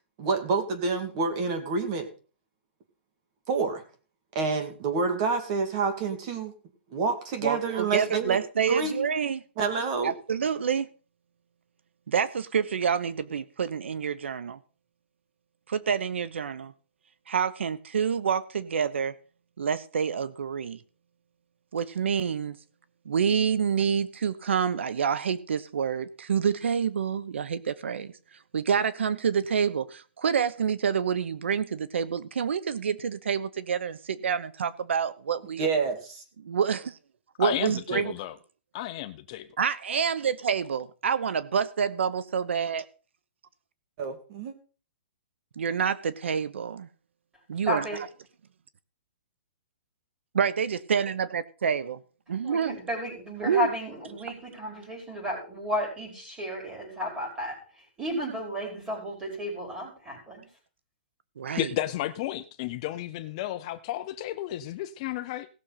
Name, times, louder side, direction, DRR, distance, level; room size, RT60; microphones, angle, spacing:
voice 1, 0.2-2.1 3.5-3.8 4.3-6.5 6.9-8.4 8.7-9.1 9.6-10.1 35.6-36.2 44.0-44.5, right 4 dB, 30° right, 8 dB, 2.3 m, -28 dB
voice 2, 7.4-9.4 10.0-10.9 12.1-14.6 15.7-16.7 17.3-19.1 19.6-20.8 21.7-22.6 23.1-28.1 28.5-35.6 36.4-37.0 37.4-38.1 39.6-42.8 45.6-46.9 47.5-47.8 50.3-52.0 52.3-52.8 53.5-53.7 61.4-61.7, right 7 dB, 85° right, 17 dB, 0.9 m, -27 dB
voice 3, 37.4-38.4 38.7-39.5 61.6-65.5, left 14 dB, 30° left, 10 dB, 0.6 m, -32 dB
voice 4, 47.7-48.0 52.4-60.5, equal, 10° right, 0 dB, 5.3 m, -33 dB
17.0 x 6.6 x 5.7 m, 0.37 s
hypercardioid pair, 165°, 6 cm